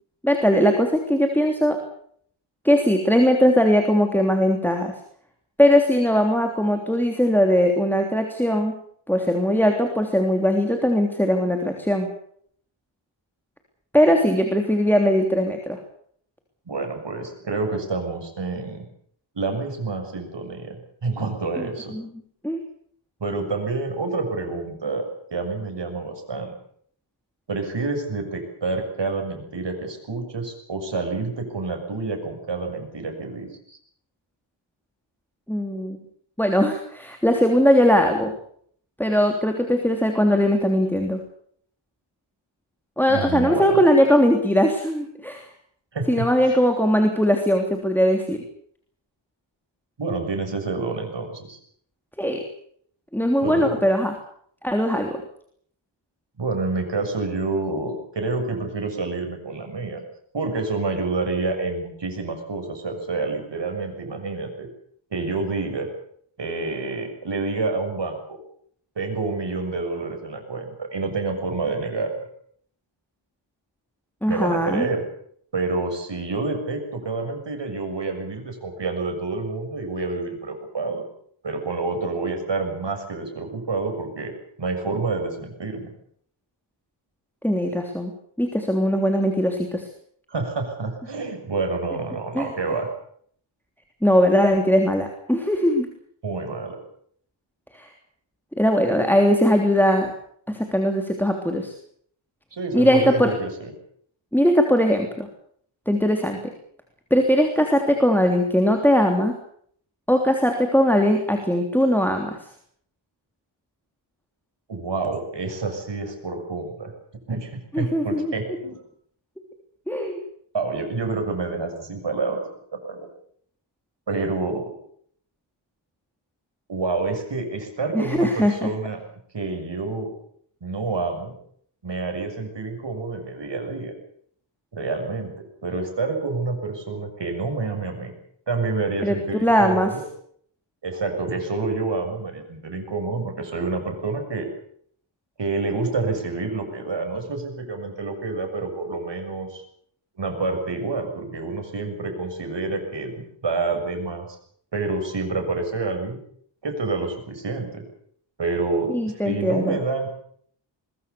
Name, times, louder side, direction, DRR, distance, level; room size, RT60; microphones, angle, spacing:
voice 1, 0.2-1.8 2.6-4.9 5.6-8.7 9.1-12.1 13.9-15.8 21.9-22.1 22.4-22.6 35.5-36.0 36.4-38.3 39.0-41.2 43.0-45.5 46.1-48.4 52.2-52.4 53.1-54.1 54.6-55.2 74.2-74.9 87.4-88.1 88.4-89.9 92.3-92.5 94.0-95.9 97.7-97.9 98.6-100.1 100.5-101.7 102.7-103.3 104.3-105.3 105.9-106.4 107.1-109.3 110.1-112.4 117.7-118.3 119.9-120.2 127.9-128.7 139.0-139.2 139.4-139.9 158.9-159.8, equal, 5° left, 4 dB, 3.2 m, -20 dB
voice 2, 16.7-18.9 19.4-22.0 23.2-25.0 25.3-26.5 27.5-33.8 43.1-43.8 45.9-46.6 50.0-51.6 53.4-53.8 56.4-60.0 60.3-64.7 65.1-65.9 66.4-68.4 69.0-72.3 74.3-75.0 75.5-81.0 81.4-84.3 84.6-85.9 90.3-92.9 96.2-96.8 102.5-103.7 114.7-116.9 117.3-118.8 120.5-122.4 122.8-123.1 124.1-124.7 126.7-129.0 129.3-130.1 130.6-131.3 131.8-133.9 134.7-135.3 135.6-138.1 138.5-140.0 140.8-144.5 145.4-149.6 150.2-153.1 153.4-154.3 154.7-156.2 156.6-157.8 158.4-158.9 159.2-160.1, right 3 dB, 60° right, 5 dB, 6.8 m, -28 dB
22.0 x 22.0 x 7.0 m, 0.62 s
wide cardioid pair, 120°, 47 cm